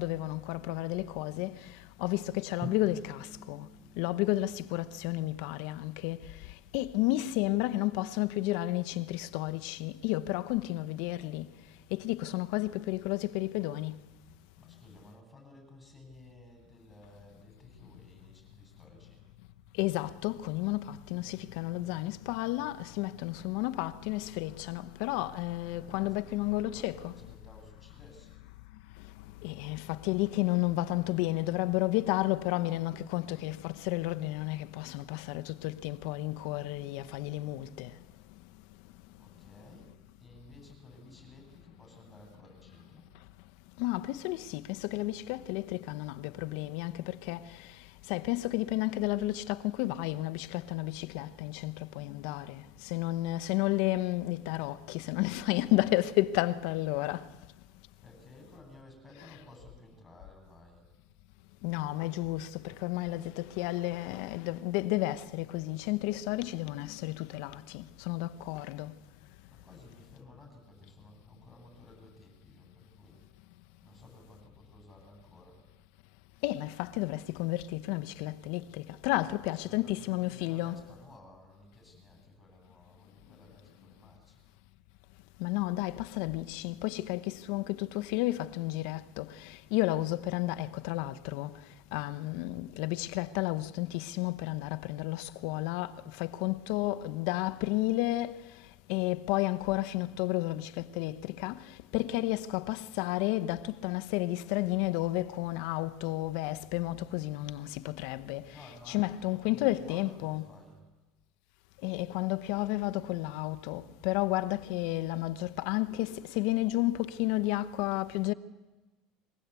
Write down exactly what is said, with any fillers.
dovevano ancora provare delle cose, ho visto che c'è l'obbligo del casco, l'obbligo dell'assicurazione mi pare anche, e mi sembra che non possano più girare nei centri storici. Io però continuo a vederli e ti dico, sono quasi più pericolosi per i pedoni. Ma scusa, ma non fanno le consegne del, del takeaway nei centri storici? Esatto, con il monopattino si ficcano lo zaino in spalla, si mettono sul monopattino e sfrecciano, però eh, quando becchi un angolo cieco? E infatti è lì che non, non va tanto bene, dovrebbero vietarlo, però mi rendo anche conto che le forze dell'ordine non è che possono passare tutto il tempo a rincorrerli, a fargli le multe. Ok, e invece con le bici elettriche possono andare ancora al centro? Ma penso di sì, penso che la bicicletta elettrica non abbia problemi, anche perché, sai, penso che dipenda anche dalla velocità con cui vai, una bicicletta è una bicicletta, in centro puoi andare, se non, se non le, le tarocchi, se non le fai andare a settanta all'ora. No, ma è giusto, perché ormai la Z T L de- deve essere così, i centri storici devono essere tutelati, sono d'accordo. Ma quasi mi fermo un attimo perché sono ancora motore a due tempi, per cui non so per quanto potrò usarla ancora. Eh, ma infatti dovresti convertirti in una bicicletta elettrica. Tra l'altro piace tantissimo a mio figlio. Questa nuova, non mi piace neanche quella nuova, voglio quella vecchia con le marce. Ma no, dai, passa la bici, poi ci carichi su anche tu tuo figlio e vi fate un giretto. Io la uso per andare, ecco, tra l'altro, um, la bicicletta la uso tantissimo per andare a prenderla a scuola, fai conto da aprile e poi ancora fino a ottobre uso la bicicletta elettrica, perché riesco a passare da tutta una serie di stradine dove con auto, vespe, moto così non, non si potrebbe. Ci metto un quinto del tempo. E quando piove vado con l'auto, però guarda che la maggior parte, anche se, se viene giù un pochino di acqua pioggerella,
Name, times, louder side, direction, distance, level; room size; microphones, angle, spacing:
voice 1, 0.0-3.7 4.0-11.5 11.9-14.0 19.7-27.1 29.0-38.0 43.8-57.3 59.2-59.3 61.6-68.9 76.4-80.8 85.4-110.5 111.8-118.3, left 17 dB, 75° left, 0.9 m, -32 dB
Drum, 2.6-5.3, right 3 dB, 20° right, 1.0 m, -47 dB
voice 2, 14.6-19.2 25.8-28.4 39.2-43.1 57.6-60.9 69.5-73.2 73.8-75.6 79.0-84.4 108.5-110.8, left 1 dB, 15° left, 8.0 m, -55 dB
24.0 x 17.0 x 8.3 m
supercardioid pair, 130°, 0 cm